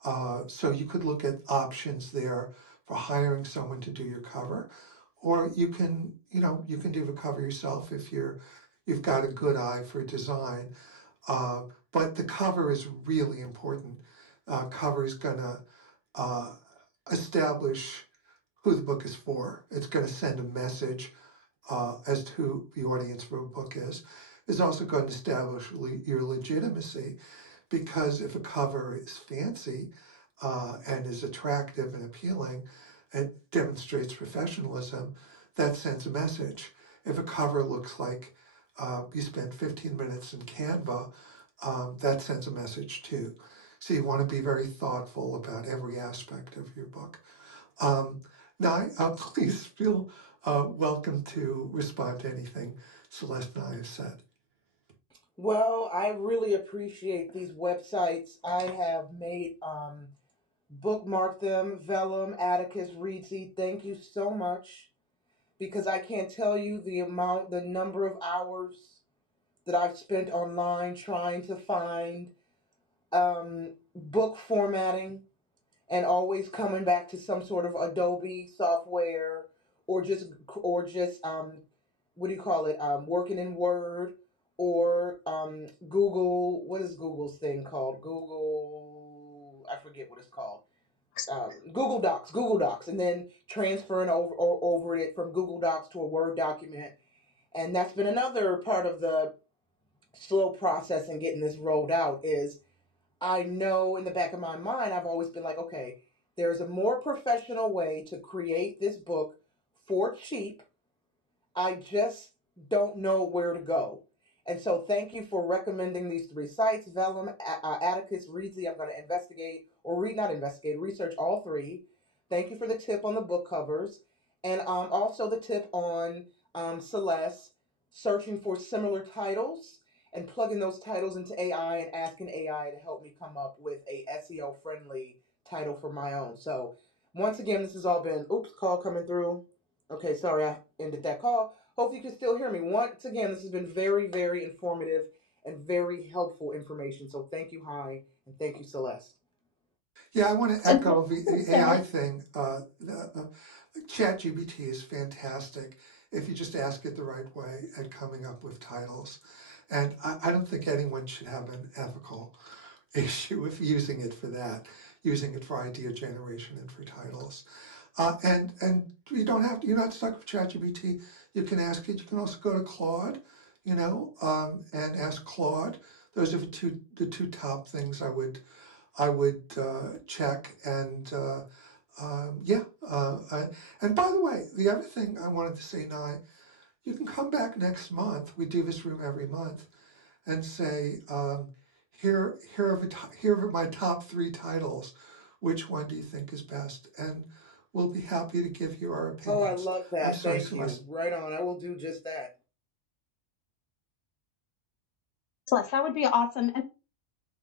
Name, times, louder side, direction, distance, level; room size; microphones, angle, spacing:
voice 1, 0.0-11.7 11.9-16.6 17.1-18.0 18.6-21.3 21.6-38.2 38.8-54.1 150.0-153.6 153.9-186.6 186.9-189.6 190.3-191.5 192.0-199.5 200.0-200.8, right 4 dB, 60° right, 1.4 m, -31 dB
voice 2, 55.4-60.1 60.7-64.8 65.6-68.7 69.7-72.3 73.1-75.2 75.9-79.4 79.9-81.6 82.2-84.1 84.6-90.6 91.3-96.9 97.5-99.3 100.1-102.5 103.2-105.9 106.4-109.3 109.9-110.5 111.5-112.3 112.6-114.0 114.5-119.6 119.8-121.8 122.3-124.0 124.4-126.2 126.5-127.5 127.9-129.8 130.1-135.1 135.5-136.7 137.1-139.4 139.9-141.5 141.8-145.0 145.4-148.0 148.4-149.1 199.3-202.3, left 1 dB, 10° left, 0.3 m, -31 dB
voice 3, 150.6-150.9 151.3-151.8 205.5-206.6, left 9 dB, 75° left, 0.9 m, -25 dB
3.6 x 3.3 x 3.7 m
omnidirectional pair, 1.2 m